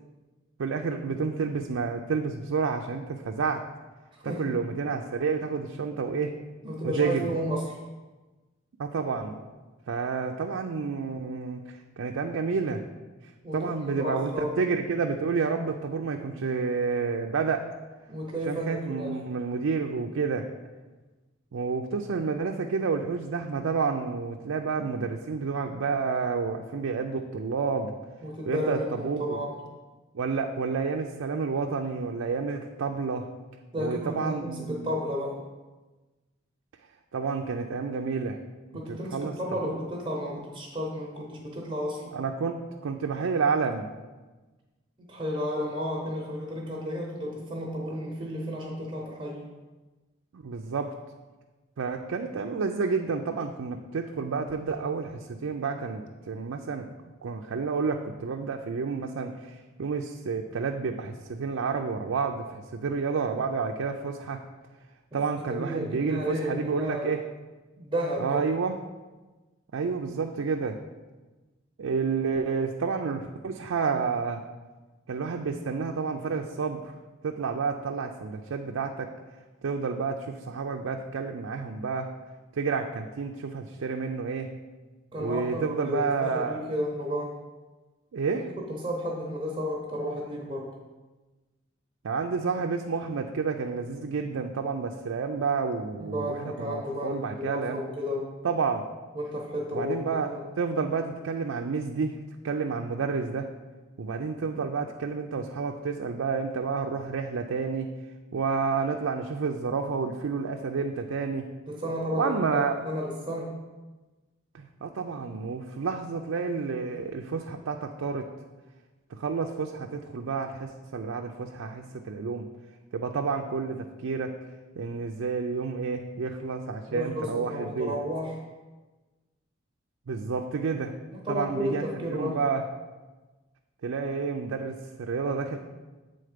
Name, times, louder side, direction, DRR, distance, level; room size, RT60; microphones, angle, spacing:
voice 1, 0.6-3.6 4.2-6.3 6.8-7.3 8.8-9.4 9.9-12.8 13.5-17.6 18.5-20.5 21.5-27.9 28.5-29.4 30.1-33.3 33.8-34.9 37.1-38.4 38.9-39.7 42.1-43.9 50.3-50.9 51.8-56.9 57.2-64.4 65.1-67.3 68.2-68.8 69.7-70.8 71.8-74.4 75.1-76.9 77.2-79.1 79.6-82.1 82.6-84.5 85.2-86.6 88.1-88.5 92.0-97.8 98.4-98.9 99.7-102.2 102.4-103.5 104.0-107.9 108.3-111.5 112.1-112.8 114.5-118.3 119.1-122.5 122.9-124.3 124.8-127.9 130.1-130.9 131.3-132.6 133.8-135.6, right 5 dB, 85° right, 3 dB, 0.4 m, -30 dB
voice 2, 6.6-7.8 13.4-14.6 18.1-19.1 28.2-29.6 33.7-35.4 38.7-42.1 45.1-49.5 65.1-67.1 67.8-68.5 85.1-87.4 88.7-90.7 96.0-98.3 99.1-100.4 111.7-113.5 126.9-128.4 131.1-132.5, equal, 25° right, -2 dB, 0.9 m, -32 dB
7.7 x 3.8 x 5.0 m, 1.2 s
head